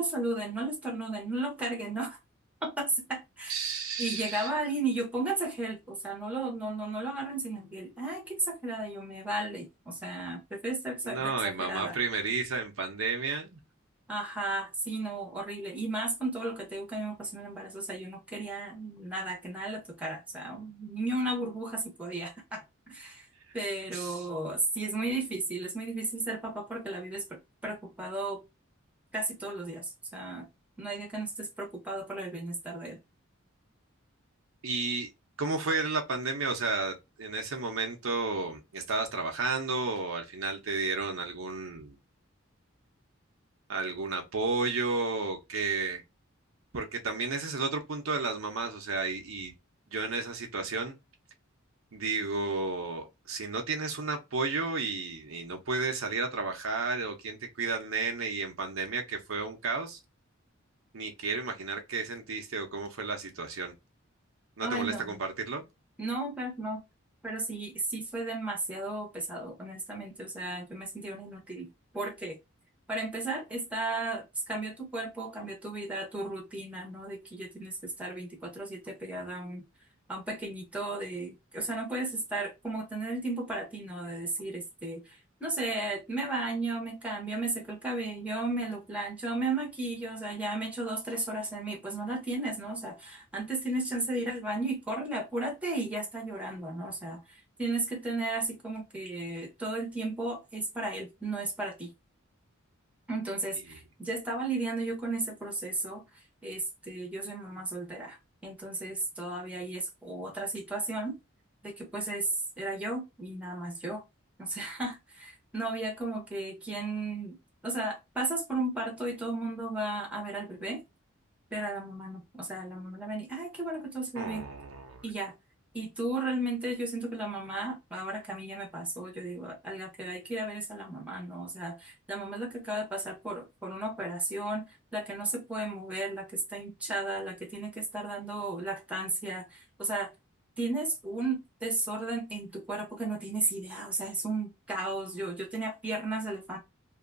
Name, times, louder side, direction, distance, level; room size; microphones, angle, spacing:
voice 1, 0.0-2.2 2.6-3.5 4.0-12.0 14.1-22.6 22.9-23.3 23.5-28.4 29.1-30.5 30.8-33.0 64.6-65.2 66.0-66.8 67.2-71.7 71.9-72.4 72.9-79.6 80.1-101.9 103.1-106.0 106.4-108.2 108.4-111.2 111.6-112.3 112.6-114.0 114.4-117.4 117.6-120.8 121.5-124.5 125.0-125.3 125.7-134.7 134.9-140.1 140.6-146.6, right 2 dB, 5° right, 1.0 m, -34 dB
voice 2, 3.5-4.5 11.0-13.6 23.9-24.2 34.6-35.1 35.4-42.0 43.7-46.0 46.7-49.5 49.9-50.9 51.9-60.0 60.9-63.7 64.6-65.6 103.7-103.8 124.2-125.0, right 4 dB, 85° right, 0.8 m, -32 dB
2.7 x 2.4 x 2.4 m
head